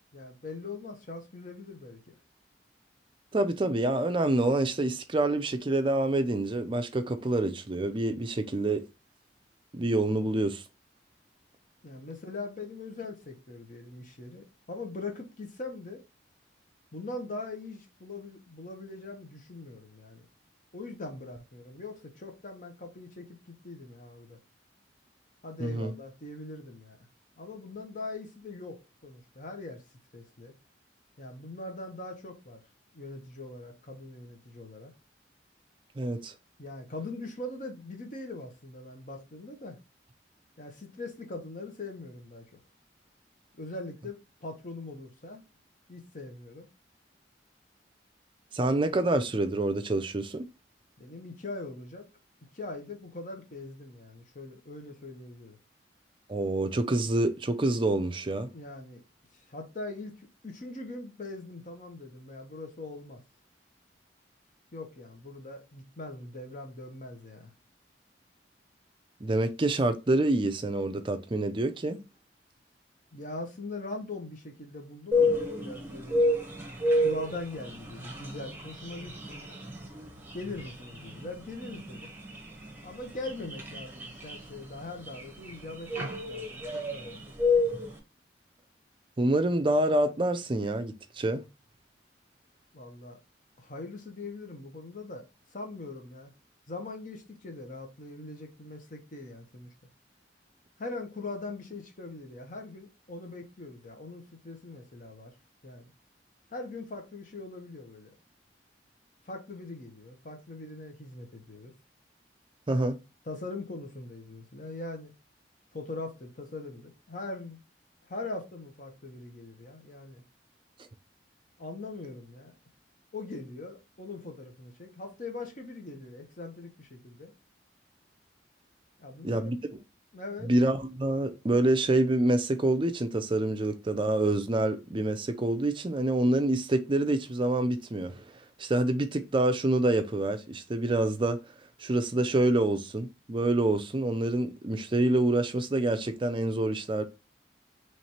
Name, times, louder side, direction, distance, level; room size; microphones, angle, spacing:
voice 1, 0.1-2.1 11.8-16.0 16.9-20.3 20.7-24.4 25.4-27.0 27.4-29.8 30.1-30.5 31.2-32.6 32.9-34.9 36.6-39.8 40.6-42.4 43.5-45.4 45.9-46.7 51.0-52.0 52.5-55.6 58.5-59.0 59.3-63.2 64.7-67.5 73.1-76.2 77.0-79.4 80.3-82.1 82.8-87.3 92.7-93.2 93.6-95.2 95.5-96.3 96.7-99.7 100.8-105.3 105.6-105.9 106.5-108.1 109.2-111.7 112.7-112.9 113.3-115.1 115.7-117.6 118.1-120.2 121.6-122.5 123.1-127.3 129.0-129.6 130.1-130.5, left 2 dB, 45° left, 1.0 m, -41 dB
voice 2, 3.3-8.8 9.7-10.6 25.6-25.9 36.0-36.3 48.5-50.4 56.3-58.5 69.2-72.0 86.0-86.1 89.2-91.4 112.7-113.0 129.2-129.6 130.5-141.4 141.8-147.0, right 2 dB, 30° right, 0.5 m, -27 dB
sound 1, 75.1-88.0, left 2 dB, 10° right, 0.9 m, -31 dB
3.2 x 3.2 x 4.1 m
head